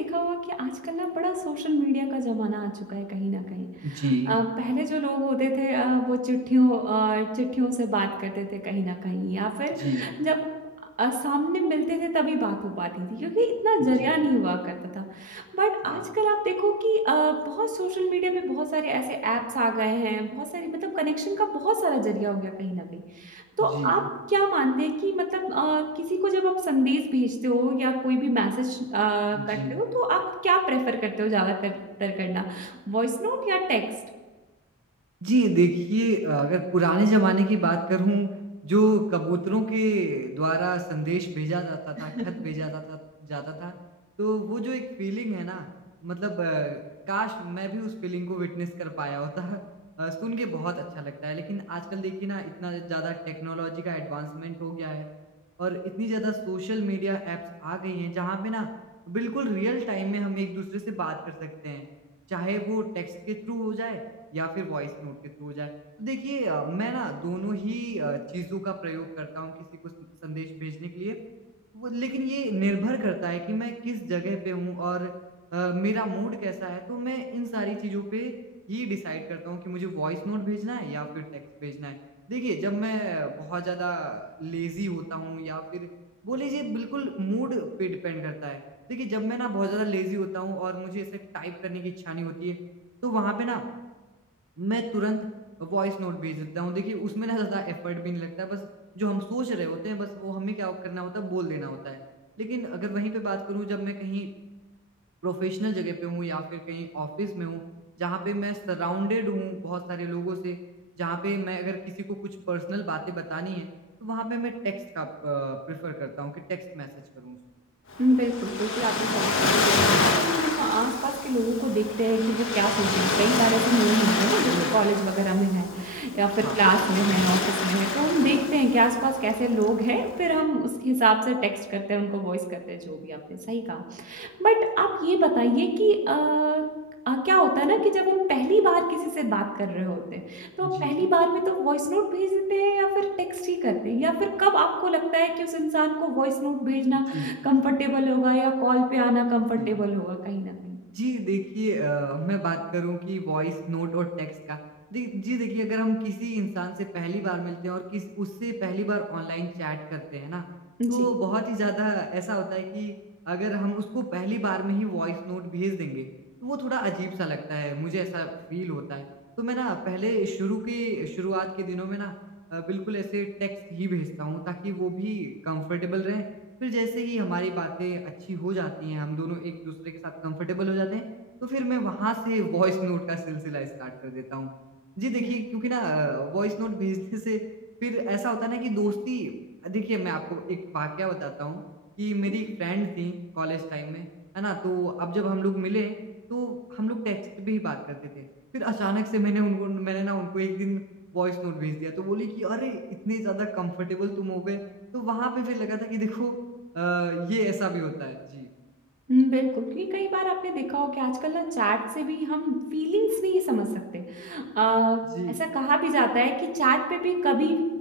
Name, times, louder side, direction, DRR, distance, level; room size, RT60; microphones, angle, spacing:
voice 1, 0.0-10.4 11.0-24.0 24.3-33.8 42.1-42.3 118.0-136.6 137.1-150.8 160.8-161.1 185.2-185.3 192.2-192.4 209.1-213.7 213.9-215.0 215.4-217.7, right 2 dB, 35° right, 4 dB, 1.7 m, -25 dB
voice 2, 3.8-4.4 9.7-10.1 13.8-14.2 15.9-16.0 23.6-24.1 29.3-29.8 35.2-38.3 38.6-43.7 44.2-45.7 46.0-46.8 47.1-49.6 50.0-55.1 55.6-58.7 59.1-61.8 62.3-64.0 64.3-65.7 66.0-69.5 70.2-71.2 71.7-75.1 75.5-78.3 78.7-81.2 81.6-82.0 82.3-85.9 86.2-88.6 88.9-91.1 91.3-92.6 93.0-93.6 94.6-95.2 95.6-98.7 98.9-102.0 102.4-104.3 105.2-107.6 108.0-110.6 111.0-112.2 112.5-113.7 114.0-116.9 117.2-117.4 124.4-124.8 126.4-126.6 140.6-141.1 147.1-147.4 149.5-149.7 150.9-154.6 154.9-160.4 160.9-163.0 163.3-166.1 166.4-169.1 169.4-172.1 172.5-176.3 176.6-181.0 181.4-184.5 185.0-187.4 187.8-189.3 189.6-191.6 192.0-194.1 194.3-196.0 196.3-198.2 198.5-200.8 201.1-204.6 204.9-206.4 206.7-208.5 215.1-215.4, right 2 dB, 70° right, 6 dB, 0.9 m, -29 dB
Waves surf, 117.9-130.3, left 3 dB, 60° left, 1.6 m, -27 dB
15.5 x 8.8 x 8.8 m, 1.2 s
head